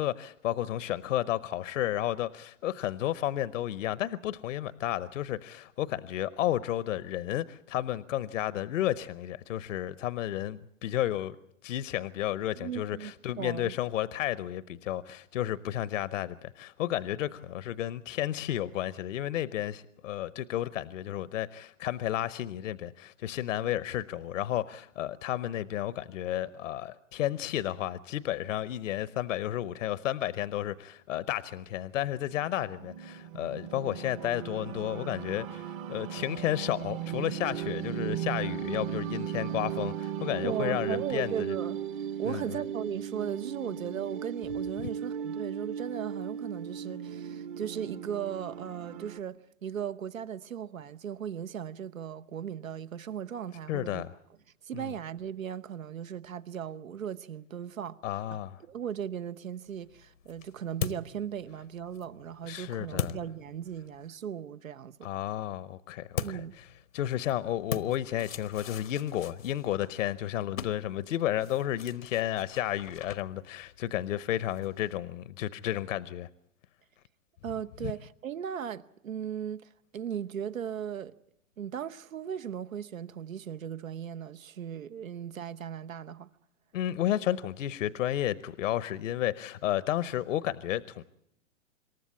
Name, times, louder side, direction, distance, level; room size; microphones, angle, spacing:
voice 1, 0.0-11.4 11.6-41.5 42.3-42.6 44.8-44.9 53.7-54.1 54.7-54.9 58.0-58.6 62.4-63.2 65.0-66.4 66.9-76.3 77.8-77.9 86.7-91.0, left 12 dB, 70° left, 0.8 m, -32 dB
voice 2, 12.5-13.1 13.4-13.8 40.4-41.8 42.2-54.0 54.6-58.0 58.3-58.4 58.7-65.1 66.2-66.5 77.4-81.1 81.6-86.3, right 9 dB, 90° right, 1.0 m, -37 dB
sound 1, 32.2-49.2, right 9 dB, 30° right, 0.8 m, -37 dB
sound 2, 59.7-64.1 66.1-75.0, left 8 dB, 90° left, 1.2 m, -41 dB
26.5 x 14.0 x 8.4 m
hypercardioid pair, 130°, 39 cm